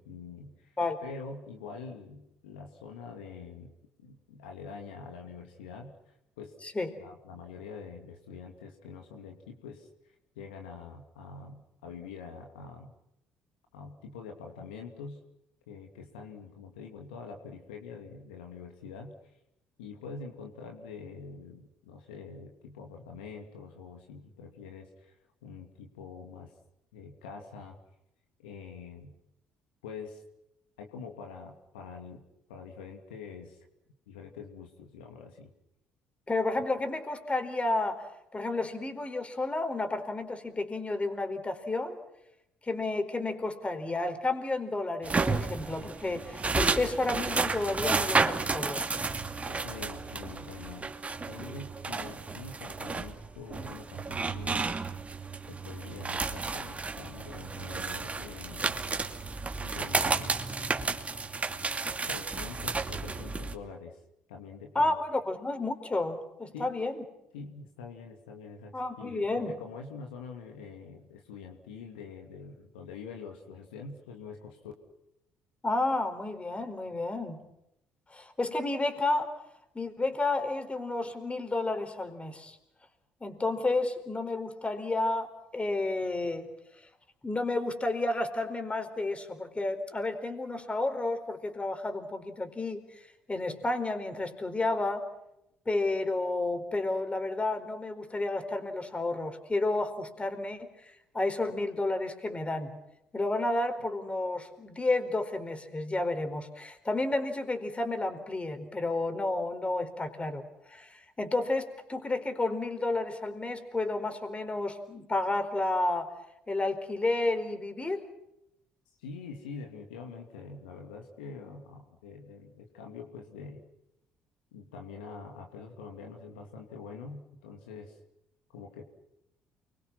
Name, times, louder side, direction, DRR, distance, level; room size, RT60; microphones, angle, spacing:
voice 1, 0.0-0.7 1.0-3.7 4.0-6.5 7.0-9.9 10.3-12.9 13.7-15.2 15.7-19.2 19.8-25.2 25.4-26.5 26.9-27.8 28.4-29.1 29.8-30.2 30.8-32.2 32.5-33.6 34.1-35.5 49.4-51.0 51.3-54.8 55.5-58.8 59.6-60.5 62.1-64.0 64.3-65.2 66.5-66.8 67.3-74.7 119.0-123.6 124.5-128.0 128.5-128.8, left 5 dB, 85° left, 3 dB, 2.7 m, -45 dB
voice 2, 36.3-38.1 38.3-42.0 42.6-48.8 64.7-67.0 68.7-69.5 75.6-77.4 78.1-79.3 79.7-82.6 83.2-86.5 87.2-93.0 93.3-95.1 95.7-102.8 103.1-116.1 116.5-118.0, left 2 dB, 25° left, 8 dB, 4.5 m, -31 dB
sound 1, 45.0-63.6, right 4 dB, 25° right, 2.4 m, -32 dB
29.5 x 23.5 x 6.1 m, 0.83 s
hypercardioid pair, 55°, 5 cm